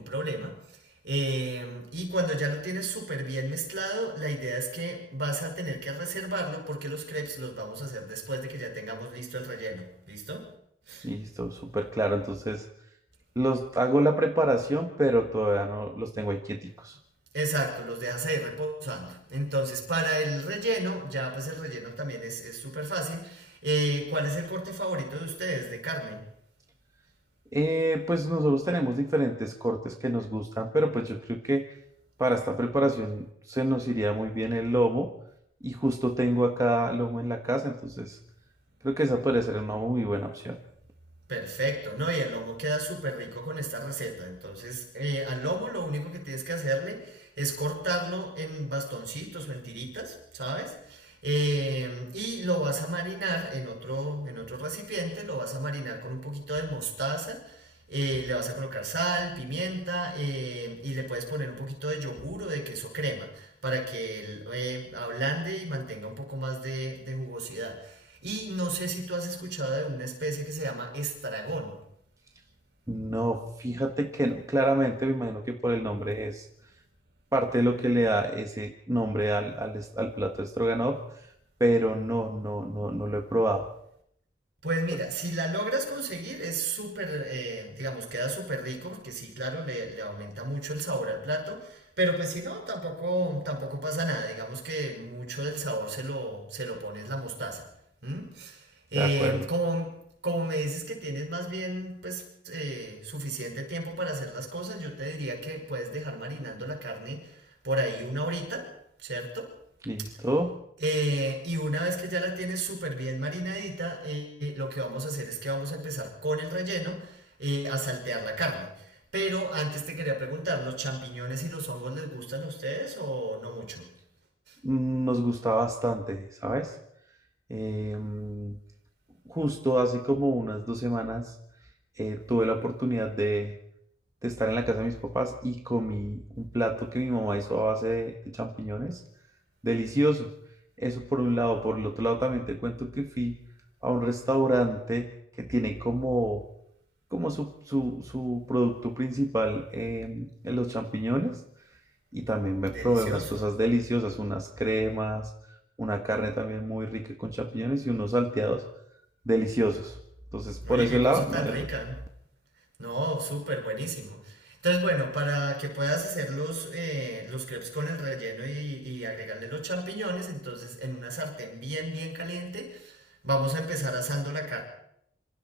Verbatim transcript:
problema. Eh, y cuando ya lo tienes súper bien mezclado, la idea es que vas a tener que reservarlo porque los crepes los vamos a hacer después de que ya tengamos listo el relleno. ¿Listo? Listo, súper claro. Entonces, los hago la preparación, pero todavía no los tengo ahí quieticos. Exacto, los dejas ahí reposando. Entonces, para el relleno, ya pues el relleno también es súper fácil. Eh, ¿Cuál es el corte favorito de ustedes de carne? Eh, pues nosotros tenemos diferentes cortes que nos gustan, pero pues yo creo que para esta preparación se nos iría muy bien el lomo y justo tengo acá lomo en la casa, entonces creo que esa podría ser una muy buena opción. Perfecto, ¿no? Y el lomo queda súper rico con esta receta. Entonces, eh, al lomo lo único que tienes que hacerle es cortarlo en bastoncitos o en tiritas, ¿sabes? Eh, y lo vas a marinar en otro, en otro recipiente, lo vas a marinar con un poquito de mostaza, eh, le vas a colocar sal, pimienta eh, y le puedes poner un poquito de yogur o de queso crema para que él eh, ablande y mantenga un poco más de, de jugosidad. Y no sé si tú has escuchado de una especie que se llama estragón. No, fíjate que no. Claramente me imagino que por el nombre es parte de lo que le da ese nombre al, al, al plato de stroganoff, pero no, no, no, no lo he probado. Pues mira, si la logras conseguir es súper, eh, digamos, queda súper rico, porque sí, claro, le, le aumenta mucho el sabor al plato, pero pues si no, tampoco, tampoco pasa nada, digamos que mucho del sabor se lo, se lo pones la mostaza. ¿Mm? Eh, como, como me dices que tienes más bien pues, eh, suficiente tiempo para hacer las cosas, yo te diría que puedes dejar marinando la carne por ahí una horita, ¿cierto? Listo. Eh, y una vez que ya la tienes súper bien marinadita, eh, lo que vamos a hacer es que vamos a empezar con el relleno eh, a saltear la carne. Pero antes te quería preguntar, ¿los champiñones y los hongos les gustan a ustedes o no mucho? Nos gusta bastante, ¿sabes? Eh, justo hace como unas dos semanas eh, tuve la oportunidad de, de estar en la casa de mis papás y comí un plato que mi mamá hizo a base de, de champiñones, delicioso. Eso por un lado. Por el otro lado también te cuento que fui a un restaurante que tiene como, como su, su, su producto principal eh, en los champiñones y también me probé unas cosas deliciosas, unas cremas, una carne también muy rica con champiñones y unos salteados deliciosos. Entonces, por Oye, ese lado... tan rica. No, súper buenísimo. Entonces, bueno, para que puedas hacer los, eh, los crepes con el relleno y, y agregarle los champiñones, entonces en una sartén bien, bien caliente, vamos a empezar asando la carne.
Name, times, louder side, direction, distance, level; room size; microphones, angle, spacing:
voice 1, 0.0-10.5 10.9-11.1 17.3-26.3 41.3-71.8 84.6-97.7 98.0-99.9 100.2-109.6 110.0-110.1 110.8-123.9 124.5-124.6 152.7-153.5 160.6-162.0 162.8-174.6, right 1 dB, 70° right, 5.7 m, -32 dB
voice 2, 11.0-12.6 13.4-17.0 27.5-31.6 32.2-35.1 35.6-38.2 38.8-40.6 72.9-76.5 77.3-81.0 81.6-83.7 99.0-99.4 109.9-110.6 124.6-126.8 127.5-128.6 129.3-131.3 132.0-133.6 134.2-139.0 139.6-140.3 140.8-143.4 143.8-145.1 145.4-146.4 147.1-151.4 152.1-155.3 155.8-158.6 159.3-160.0 160.3-161.7, right 1 dB, 20° right, 1.6 m, -27 dB
26.5 x 26.5 x 4.4 m
head